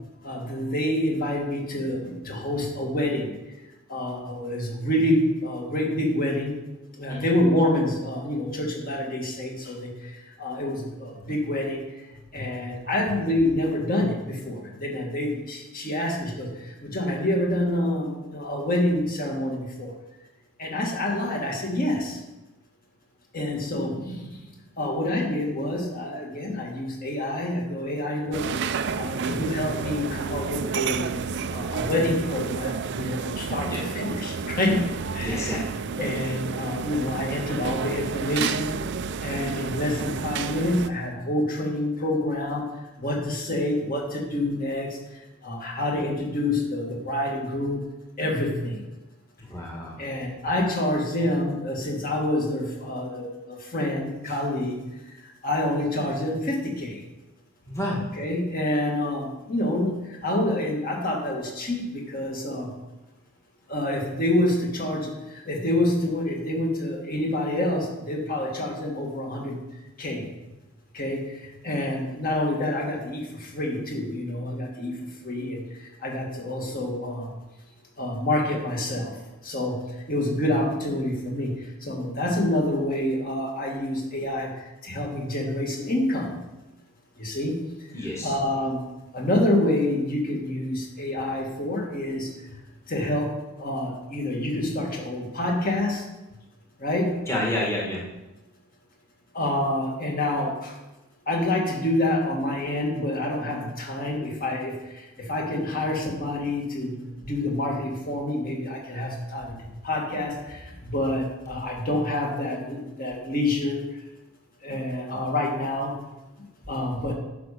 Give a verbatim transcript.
Uh, they invited me to, to host a wedding. Uh, it was a really uh, great big wedding. Uh, they were Mormons, uh, you know, Church of Latter-day Saints, so they, uh, it was a big wedding. And I've really never done it before. They, they, she asked me, she goes, well, John, have you ever done um, a wedding ceremony before? And I, I lied, I said yes. And so uh, what I did was, uh, again, I used A I, I go A I work, uh, it would help me come up with a, a wedding program from start to finish. Thank you. Yes. And uh, you know, I entered all the information, and in less than five minutes, I had a whole training program, what to say, what to do next, uh, how to introduce the, the bride and groom, everything. Wow. And I charged them, uh, since I was their uh, friend, colleague, I only charged them fifty K. Wow. Okay, and um, you know, I would, and I thought that was cheap because uh, uh, if they was to charge, if they was to, if they went to anybody else, they'd probably charge them over one hundred K. Okay, and not only that, I got to eat for free too. You know, I got to eat for free, and I got to also uh, uh, market myself. So it was a good opportunity for me. So that's another way uh, I use A I to help me generate some income. You see? Yes. Um, another way you can use A I for is to help. Uh, either you can start your own podcast, right? Yeah, yeah, yeah, yeah. Uh, and now I'd like to do that on my end, but I don't have the time. If I if, if I can hire somebody to do the marketing for me, maybe I can have some time to do the podcast, but uh, I don't have that that leisure uh, uh, right now. Uh, but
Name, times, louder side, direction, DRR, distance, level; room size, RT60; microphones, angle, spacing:
voice 1, 0.2-3.3 3.9-6.6 7.0-9.9 10.4-11.8 12.3-16.5 16.8-19.9 20.6-22.2 23.3-24.0 24.8-28.4 29.0-31.1 31.5-34.9 35.1-35.6 36.0-38.7 39.2-42.7 43.0-44.9 45.4-47.8 48.2-48.8 50.0-54.8 55.4-57.0 58.2-59.9 60.2-62.7 63.7-65.1 65.5-69.6 70.0-70.3 70.9-71.2 71.6-74.9 75.2-75.6 76.0-77.3 78.0-79.1 79.4-79.8 80.1-81.5 81.8-84.5 84.8-86.4 87.2-87.6 88.2-88.8 89.1-92.3 92.9-93.3 93.6-96.0 96.8-97.1 99.3-100.7 101.3-104.7 105.2-109.6 109.8-113.8 114.6-115.9 116.7-117.1, left 1 dB, 40° left, 0 dB, 2.1 m, -27 dB
voice 2, 23.8-24.4 33.6-33.8 35.2-35.8 49.4-49.9 57.7-58.0 87.9-88.3 97.3-98.0, left 1 dB, 15° left, -4 dB, 1.6 m, -30 dB
sound 1, 28.3-40.9, right 5 dB, 50° right, 0.4 m, -30 dB
10.0 x 5.7 x 6.8 m, 1.0 s
head